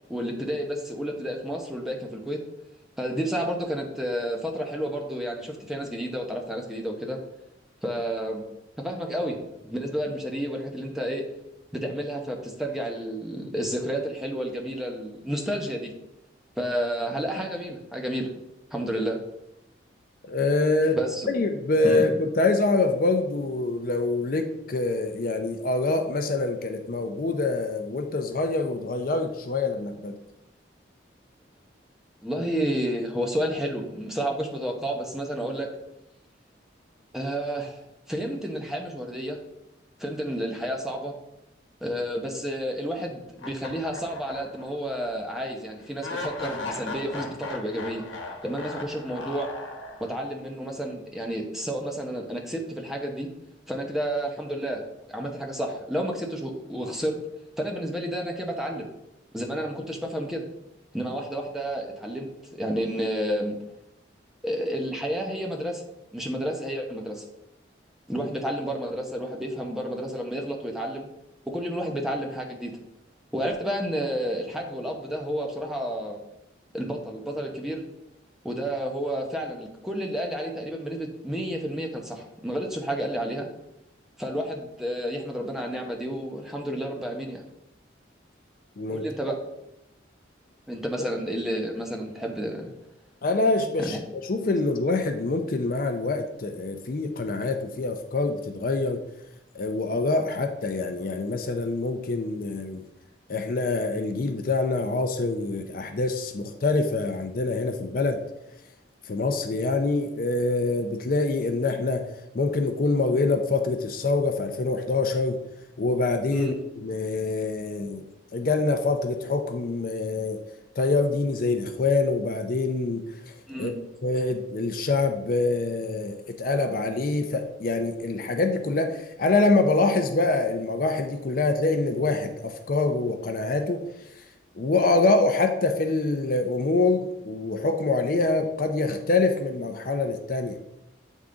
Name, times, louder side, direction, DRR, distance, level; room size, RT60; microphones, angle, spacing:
voice 1, 0.0-2.4 3.0-7.2 7.8-8.4 8.8-11.2 11.7-15.9 16.6-18.3 18.7-19.2 20.9-21.3 21.8-22.1 32.2-35.7 37.1-37.8 38.1-39.4 40.0-41.1 41.8-48.1 48.4-49.5 50.0-53.3 53.7-57.2 57.6-58.9 59.3-60.4 60.9-63.6 64.4-65.8 66.1-67.2 68.1-71.1 71.5-72.8 73.3-76.2 76.7-77.8 78.4-83.5 84.2-87.4 88.9-89.4 90.7-92.7 93.8-93.9 116.3-116.5 123.5-123.7, equal, ahead, 1 dB, 0.8 m, -31 dB
voice 2, 20.3-21.0 21.3-30.1 88.8-89.0 93.2-99.0 99.5-102.8 103.3-108.2 109.1-112.0 112.3-115.4 115.8-116.5 116.8-118.0 118.3-120.4 120.8-123.1 123.6-123.7 124.0-133.8 134.6-140.6, left 3 dB, 50° left, 6 dB, 0.5 m, -25 dB
sound 1, 43.4-44.7 45.0-45.1 46.0-50.3, left 2 dB, 85° left, 1.1 m, -37 dB
8.2 x 3.6 x 3.8 m, 0.87 s
head